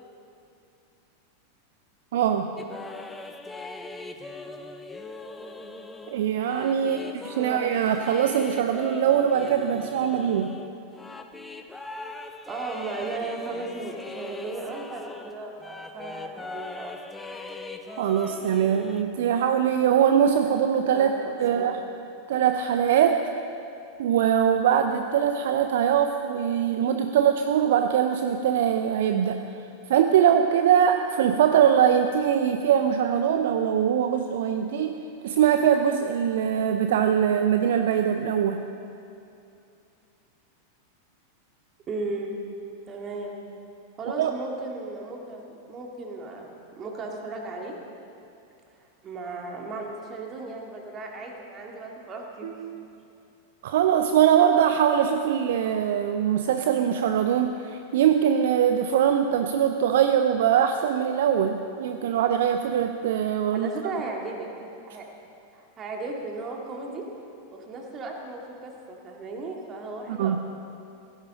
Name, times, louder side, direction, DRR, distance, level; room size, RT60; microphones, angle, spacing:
voice 1, 2.1-2.5 6.1-7.0 7.2-10.5 17.9-21.8 22.3-23.2 24.0-29.4 29.9-38.6 44.2-44.3 52.4-52.8 53.6-63.7 70.1-70.4, right 9 dB, 55° right, 7 dB, 0.6 m, -22 dB
sound 1, 2.6-15.3 15.6-19.0, left 3 dB, 10° left, 0.8 m, -40 dB
voice 2, 5.4-5.7 6.8-8.0 12.5-16.9 20.9-21.7 41.9-42.3 42.9-43.4 44.0-46.5 46.8-47.7 49.0-52.8 63.5-64.5 64.9-65.1 65.5-67.1 67.5-70.4, right 3 dB, 25° right, 0 dB, 2.1 m, -36 dB
16.5 x 15.0 x 3.8 m, 2.6 s
figure-of-eight pair, 90°, 0 cm